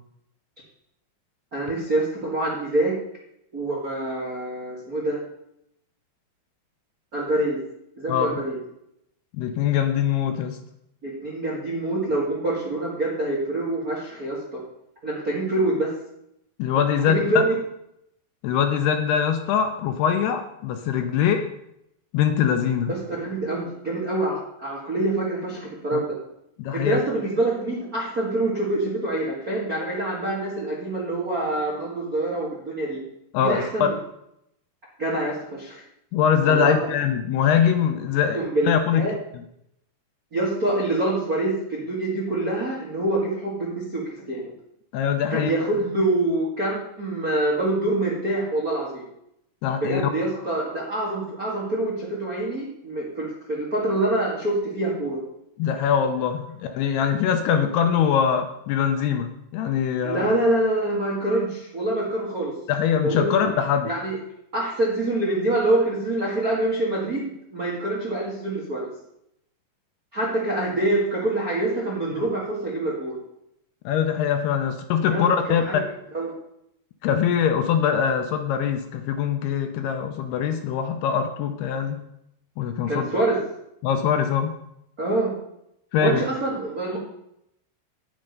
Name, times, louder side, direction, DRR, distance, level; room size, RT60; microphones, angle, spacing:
voice 1, 1.5-3.0 3.5-5.2 7.1-7.6 8.0-8.6 11.0-14.6 15.0-15.9 16.7-17.5 22.9-26.2 26.7-33.0 33.4-34.0 35.0-35.8 36.4-36.7 38.3-39.2 40.3-44.5 45.3-49.1 49.8-55.2 60.0-62.6 63.0-63.5 63.8-64.2 64.5-68.9 70.1-73.2 75.1-75.8 76.1-76.3 82.9-83.4 85.0-85.3 86.0-87.0, right 2 dB, 45° right, -5 dB, 1.1 m, -25 dB
voice 2, 8.1-8.4 9.4-10.6 16.6-17.4 18.4-21.5 22.1-22.9 25.9-26.0 26.6-27.0 33.3-33.9 36.1-38.4 38.7-39.0 44.9-45.7 49.6-50.1 55.6-60.3 62.7-63.9 72.1-72.2 73.9-75.8 77.0-82.0 82.6-83.1 83.8-84.6 85.9-86.2, left 8 dB, 75° left, 6 dB, 2.5 m, -23 dB
10.0 x 8.8 x 5.3 m, 0.79 s
omnidirectional pair, 5.1 m